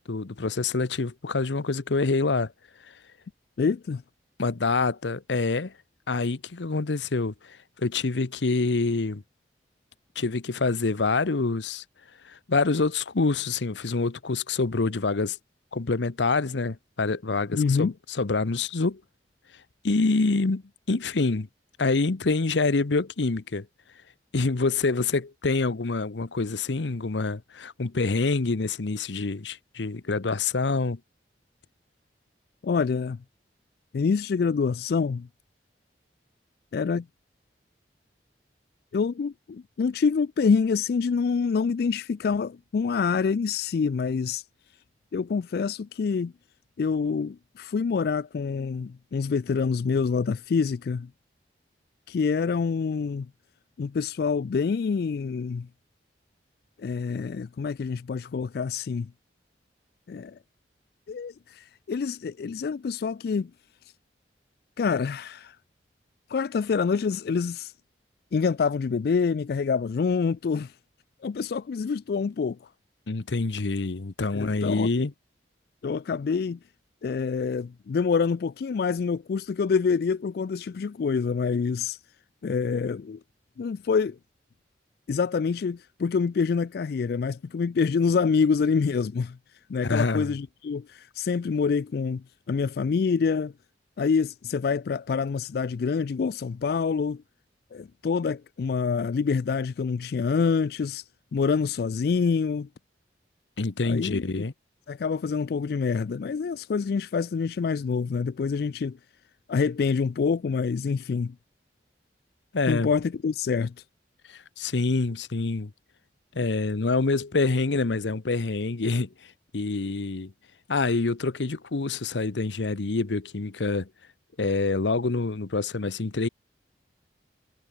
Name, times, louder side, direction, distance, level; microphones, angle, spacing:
voice 1, 0.1-2.5 4.4-5.7 6.1-9.2 10.2-11.8 12.2-15.4 15.7-19.0 19.8-20.6 20.9-21.5 21.8-23.7 24.3-31.0 73.1-75.1 89.8-90.3 103.6-104.5 112.5-112.9 114.3-115.7 116.3-119.1 119.5-120.3 120.7-123.9 124.4-126.3, left 3 dB, 85° left, 0.8 m, -26 dB
voice 2, 3.6-4.0 17.5-17.9 32.6-33.2 33.9-35.3 36.7-37.1 38.9-44.4 45.1-46.3 46.8-51.1 52.1-53.3 53.8-55.7 56.8-59.1 60.1-60.4 61.1-63.5 63.8-63.9 64.8-65.6 66.3-67.7 68.3-70.8 71.2-72.6 74.3-74.9 75.8-76.6 77.0-82.0 82.4-83.2 83.6-84.2 85.1-89.4 89.7-93.5 94.0-97.2 97.7-101.0 101.3-102.7 103.8-104.4 104.9-109.0 109.5-111.3 112.7-113.7, left 5 dB, 60° left, 0.3 m, -26 dB
head